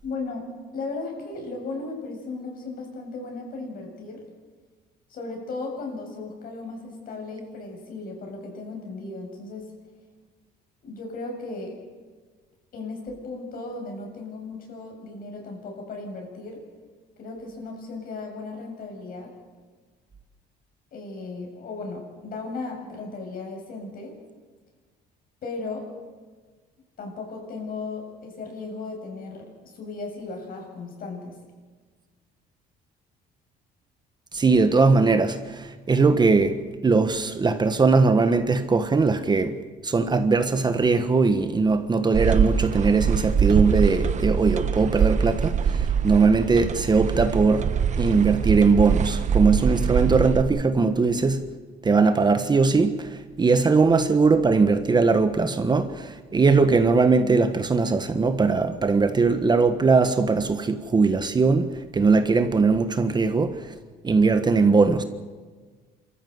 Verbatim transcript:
Bueno, la verdad es que los bonos me parecen una opción bastante buena para invertir, sobre todo cuando se busca algo más estable y predecible, por lo que tengo entendido. Entonces, yo creo que en este punto donde no tengo mucho dinero tampoco para invertir, creo que es una opción que da buena rentabilidad, eh, o bueno, da una rentabilidad decente, pero tampoco tengo ese riesgo de tener subidas y bajadas constantes. Sí, de todas maneras, es lo que los, las personas normalmente escogen, las que son adversas al riesgo y, y no, no toleran mucho tener esa incertidumbre de, de, oye, ¿puedo perder plata? Normalmente se opta por invertir en bonos. Como es un instrumento de renta fija, como tú dices, te van a pagar sí o sí y es algo más seguro para invertir a largo plazo, ¿no? Y es lo que normalmente las personas hacen, ¿no? Para, para invertir a largo plazo, para su jubilación, que no la quieren poner mucho en riesgo, invierten en bonos.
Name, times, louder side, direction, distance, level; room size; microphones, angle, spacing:
voice 1, 0.0-0.5 0.7-4.2 5.1-9.7 10.8-11.8 12.7-16.6 17.2-19.3 20.9-24.2 25.4-25.9 27.0-31.4, left 3 dB, 60° left, 7.3 m, -36 dB
voice 2, 34.3-39.6 39.8-51.4 51.8-63.6 64.0-65.0, right 4 dB, 25° right, 1.3 m, -20 dB
sound 1, 42.1-50.4, right 7 dB, 45° right, 1.1 m, -23 dB
28.0 x 14.0 x 8.0 m
cardioid pair, 110°, 17 cm